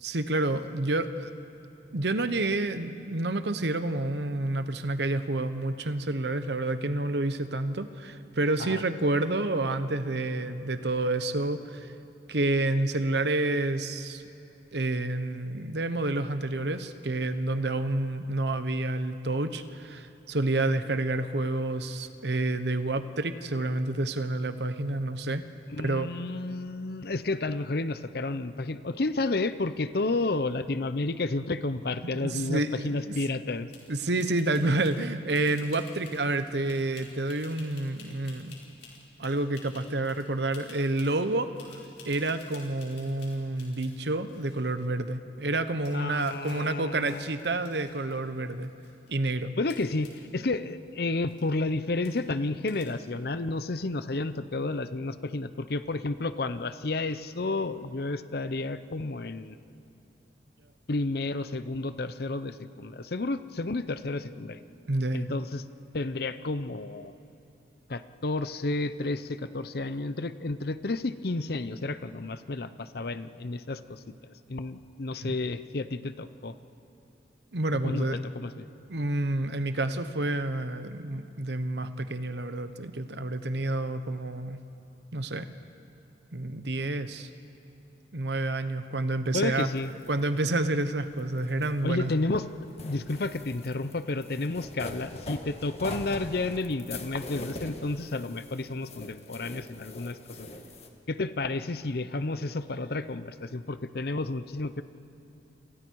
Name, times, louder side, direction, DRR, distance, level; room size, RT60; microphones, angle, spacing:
voice 1, 0.0-1.3 1.9-11.9 12.3-14.2 14.7-25.4 25.8-26.1 32.0-33.1 33.9-38.6 39.2-48.7 49.1-49.5 64.9-65.3 75.2-75.3 77.5-78.2 78.9-84.6 85.1-85.5 86.3-87.3 88.1-89.7 90.1-92.1, right 2 dB, 70° right, 10 dB, 1.1 m, -29 dB
voice 2, 25.7-33.7 45.9-47.6 49.6-59.6 60.9-64.6 65.1-65.6 65.9-67.1 67.9-74.0 74.5-76.5 77.8-78.7 89.3-89.9 91.8-92.5 92.8-100.5 101.1-104.8, left 2 dB, 60° left, 12 dB, 0.7 m, -31 dB
sound 1, 33.7-33.9 34.2-35.0 35.3-40.3 40.5-41.2 41.6-44.0 44.2-44.9 45.5-45.6 45.8-48.1 48.5-49.1 49.7-50.2 50.9-51.0 51.2-51.5 52.0-52.4 52.7-52.8, left 5 dB, 75° left, 5.0 m, -53 dB
sound 2, 89.6-92.4 92.7-100.9, left 2 dB, 35° left, 1.9 m, -43 dB
29.0 x 28.0 x 4.7 m, 2.9 s
head